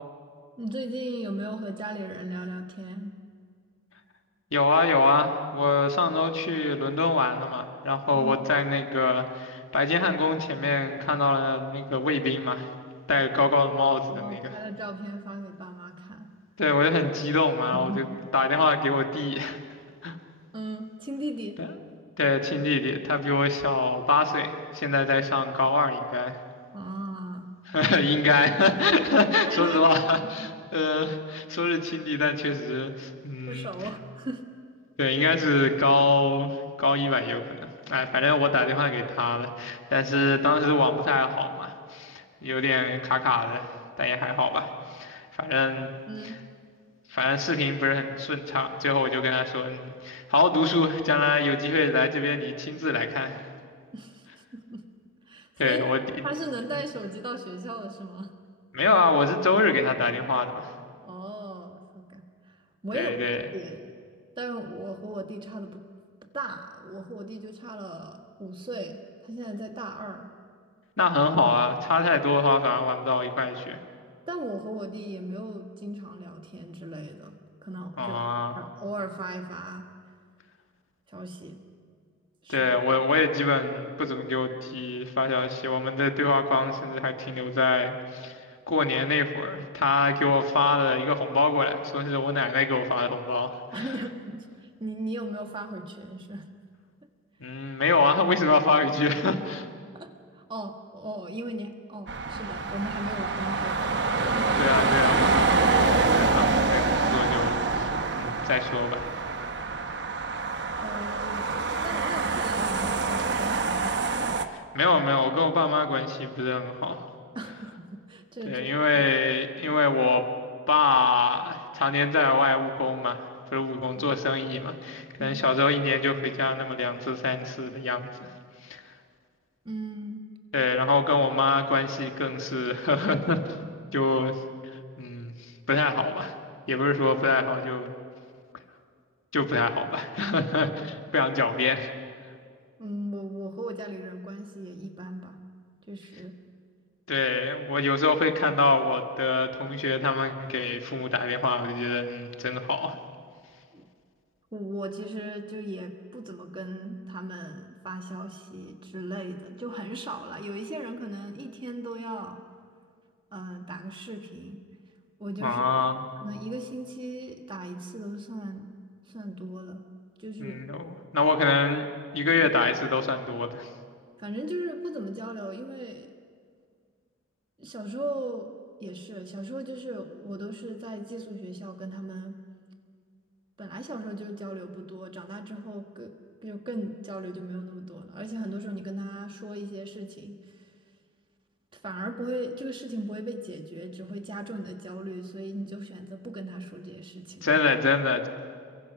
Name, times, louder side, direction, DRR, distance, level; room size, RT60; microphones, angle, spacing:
voice 1, 0.6-3.1 8.1-8.4 13.3-13.4 14.1-16.3 17.7-18.2 20.5-21.6 26.7-27.5 29.5-29.8 30.4-30.5 33.5-34.4 46.1-46.4 53.9-54.3 54.5-54.8 55.3-56.0 56.2-58.3 61.0-62.6 62.8-63.1 63.5-63.9 64.4-65.8 66.3-70.3 74.3-77.3 77.6-78.2 78.5-79.9 81.1-81.6 82.4-82.7 93.7-96.5 99.9-103.8 104.2-104.6 110.8-114.4 117.3-118.7 118.9-119.1 123.9-124.1 125.2-125.4 129.6-130.2 142.8-145.4 145.9-146.4 153.7-153.9 154.5-162.4 163.3-164.6 165.2-165.8 166.2-168.8 169.1-169.8 170.2-170.6 172.3-172.5 174.2-176.1 177.6-178.5 178.8-182.4 183.6-186.1 186.4-190.4 191.7-197.5, right 1 dB, 25° right, 5 dB, 1.5 m, -37 dB
voice 2, 4.5-12.7 13.1-14.5 16.6-18.1 18.3-19.6 20.0-20.2 21.6-21.7 22.2-26.4 27.7-33.7 35.0-37.6 37.9-45.9 47.1-53.4 55.6-56.0 58.7-60.7 62.9-63.4 71.0-73.8 78.0-78.6 82.5-88.3 88.7-93.9 97.4-99.7 104.6-107.9 108.1-109.1 114.5-117.0 118.4-120.3 120.7-123.3 123.5-128.3 128.7-128.8 130.5-133.4 133.9-134.4 134.7-135.3 135.7-136.3 136.7-137.9 139.3-141.9 147.1-152.9 165.4-166.0 170.4-171.9 172.1-173.7 197.4-198.3, left 3 dB, 90° left, 6 dB, 1.7 m, -25 dB
sound 1, 102.1-114.4, right 3 dB, 55° right, 1.1 m, -25 dB
28.5 x 22.5 x 5.8 m, 2.1 s
head